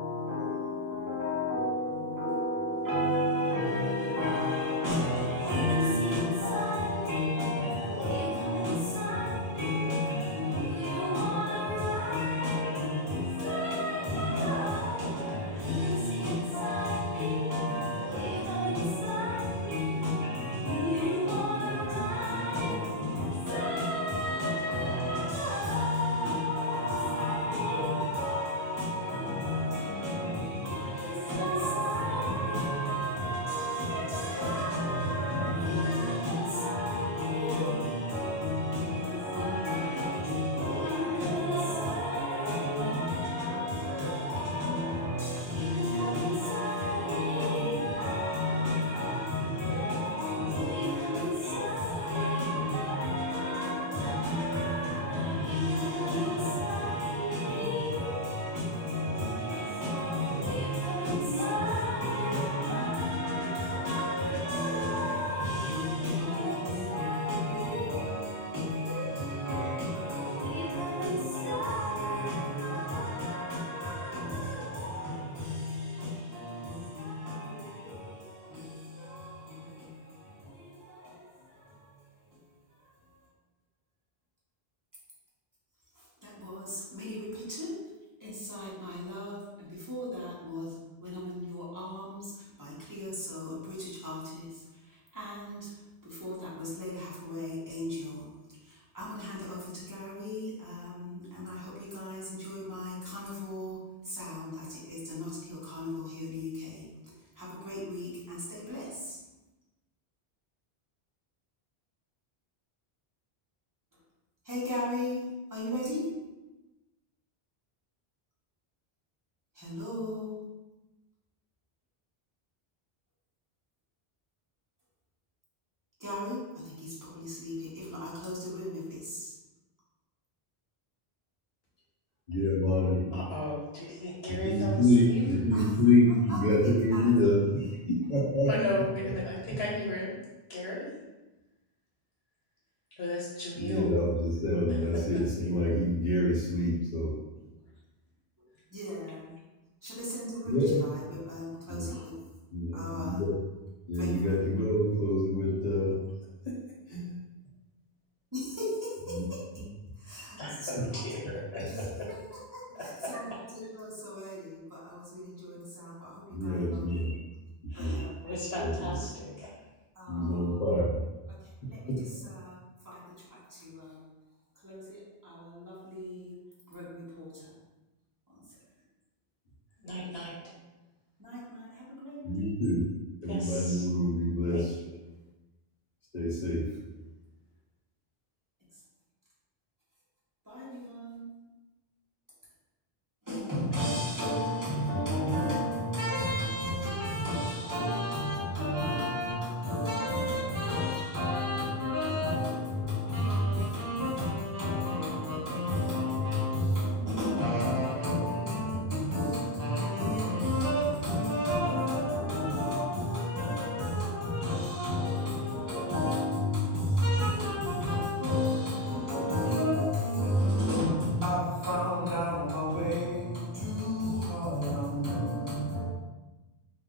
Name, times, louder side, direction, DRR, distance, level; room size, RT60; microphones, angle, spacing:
voice 1, 0.0-81.9 86.2-87.8 88.2-92.3 92.6-94.5 95.1-95.7 96.0-98.3 98.9-106.9 107.4-109.2 114.4-116.1 119.6-120.3 126.0-129.3 133.8-133.9 135.5-135.7 136.1-136.4 136.9-137.1 148.7-149.3 149.8-152.2 152.7-153.2 153.9-154.3 158.3-159.4 160.0-160.7 162.5-162.6 163.1-163.4 163.7-167.1 167.7-168.4 170.0-170.6 171.3-171.4 171.7-172.6 172.8-174.1 174.6-176.3 176.7-177.4 178.3-178.4 181.2-182.5 190.5-191.3 193.3-225.9, left 1 dB, 20° right, -8 dB, 0.9 m, -32 dB
voice 2, 132.3-133.1 134.3-138.5 143.6-147.1 150.4-150.9 151.7-151.9 152.5-153.4 153.9-156.0 156.5-156.6 156.9-157.2 159.1-159.2 166.3-167.2 167.8-168.1 168.6-169.0 170.1-171.0 182.2-182.8 183.2-184.7 186.1-186.7, left 1 dB, 45° left, -5 dB, 0.9 m, -27 dB
voice 3, 133.1-135.2 138.5-140.1 140.5-140.9 143.0-143.9 144.7-144.8 145.1-145.2 160.1-162.1 162.7-163.4 167.7-169.5 179.8-180.3 183.3-183.9 184.5-184.9, left 1 dB, 85° left, -5 dB, 1.1 m, -36 dB
2.6 x 2.3 x 3.6 m, 1.1 s
omnidirectional pair, 1.0 m